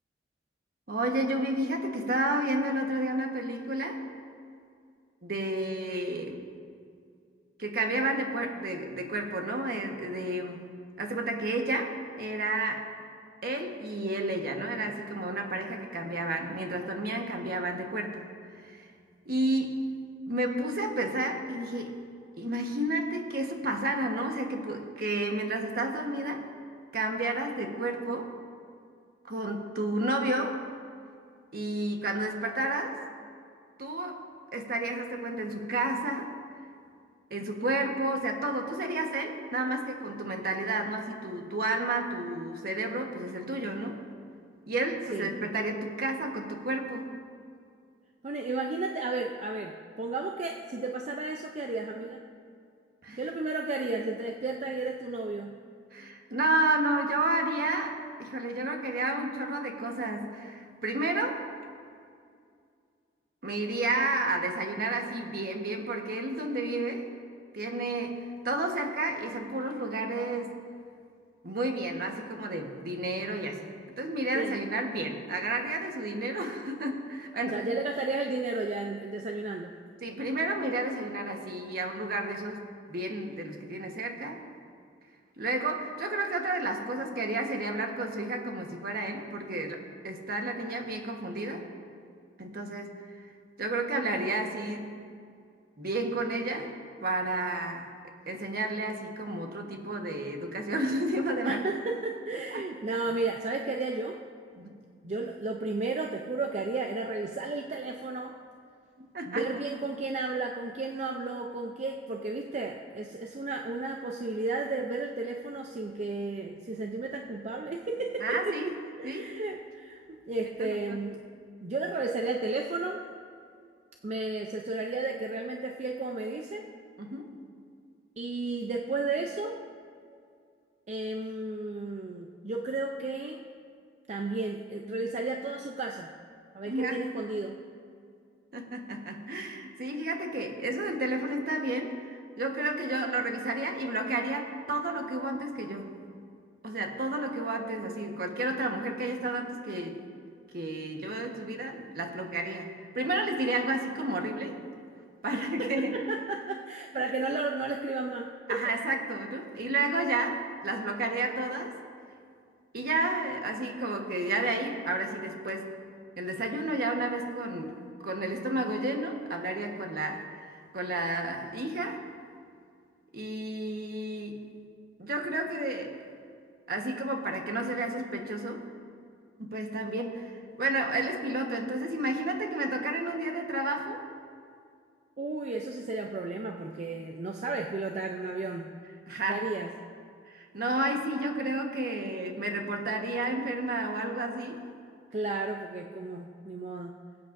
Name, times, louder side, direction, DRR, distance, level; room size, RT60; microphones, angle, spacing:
voice 1, 0.9-4.0 5.2-6.5 7.6-10.6 11.0-12.9 13.4-18.3 18.6-18.8 19.2-19.9 20.3-21.9 22.4-26.5 26.9-28.3 29.2-30.6 31.5-33.0 33.8-34.2 34.5-36.3 37.3-44.0 44.7-47.1 53.0-53.2 55.9-61.4 63.4-67.1 67.5-70.5 71.4-73.7 74.0-77.6 80.0-82.6 82.9-84.4 85.4-89.8 90.0-91.6 92.4-93.0 93.6-94.9 95.8-96.7 97.0-97.9 98.3-101.6 102.5-102.6 104.5-104.7 109.0-109.5 118.2-118.7 119.0-119.4 120.6-121.0 127.0-127.3 136.7-137.0 138.5-146.0 146.6-150.0 150.5-154.6 155.2-156.0 158.5-161.7 162.7-165.7 166.2-167.8 168.0-172.0 173.1-174.5 175.0-175.9 176.7-178.6 179.4-184.0 189.1-189.5 190.3-194.6, right 2 dB, 60° right, 3 dB, 1.2 m, -31 dB
voice 2, 48.2-52.2 53.2-55.6 74.3-74.6 77.5-79.7 101.5-104.2 105.0-108.4 109.3-118.7 119.0-121.2 121.6-123.0 124.0-126.7 128.2-129.6 130.9-133.4 134.1-136.1 136.5-137.6 155.3-158.6 185.2-188.7 189.3-189.7 195.1-197.0, right 3 dB, 40° right, 3 dB, 0.5 m, -33 dB
21.5 x 8.6 x 2.6 m, 2.3 s
head